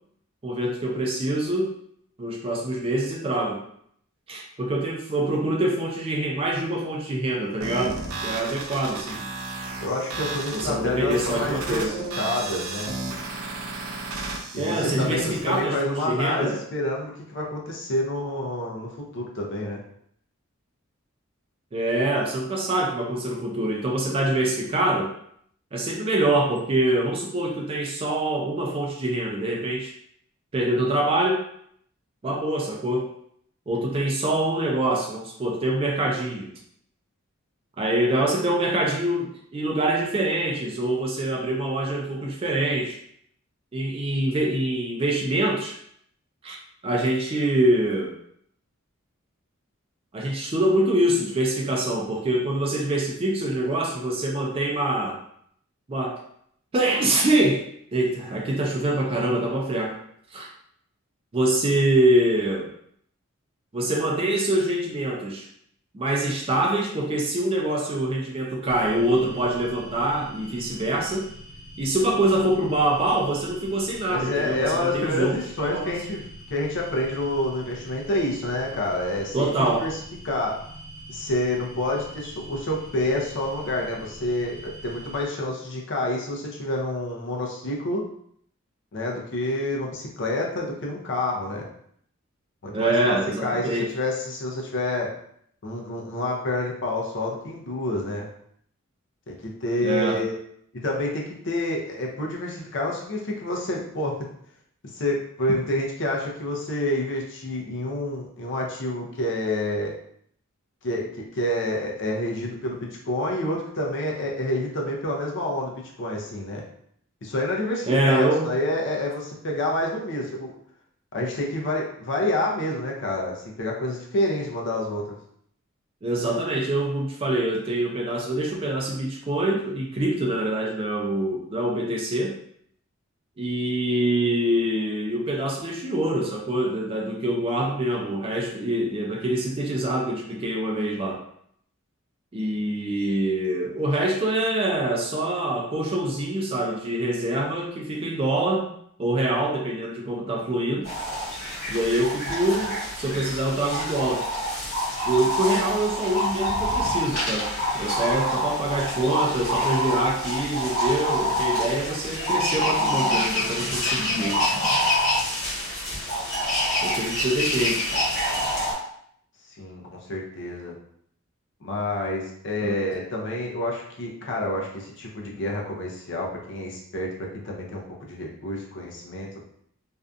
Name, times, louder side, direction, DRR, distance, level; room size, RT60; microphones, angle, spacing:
voice 1, 0.4-1.7 2.2-3.6 4.3-9.2 10.5-12.0 14.6-16.6 21.7-25.1 25.7-29.9 30.5-31.4 32.2-33.1 33.7-36.5 37.8-43.0 43.7-45.8 46.4-46.6 46.8-48.1 50.1-55.2 55.9-56.2 56.7-57.7 57.9-60.0 60.3-60.5 61.3-62.7 63.7-65.5 65.9-71.3 71.8-75.4 75.6-76.0 79.3-79.9 92.7-93.9 99.8-100.2 117.9-118.5 126.0-132.4 133.4-141.2 142.3-148.7 149.0-150.9 151.7-154.3 155.1-164.4 166.8-167.9 172.6-172.8, right 1 dB, 25° right, -1 dB, 0.4 m, -25 dB
sound 1, 7.6-15.6, right 2 dB, 85° right, 0.5 m, -33 dB
voice 2, 9.8-12.9 14.5-18.9 19.1-19.8 74.1-80.6 81.1-88.0 88.9-91.6 92.6-93.2 93.4-95.1 95.6-98.3 99.3-100.3 100.8-104.2 104.9-109.9 110.8-116.6 117.2-120.6 121.1-125.1 169.6-170.7 171.6-179.3, left 1 dB, 60° left, -1 dB, 0.5 m, -28 dB
sound 2, 68.7-85.2, right 1 dB, 80° left, 1.1 m, -43 dB
sound 3, 150.8-168.7, equal, 40° left, 1.1 m, -26 dB
2.6 x 2.2 x 2.4 m, 0.67 s
head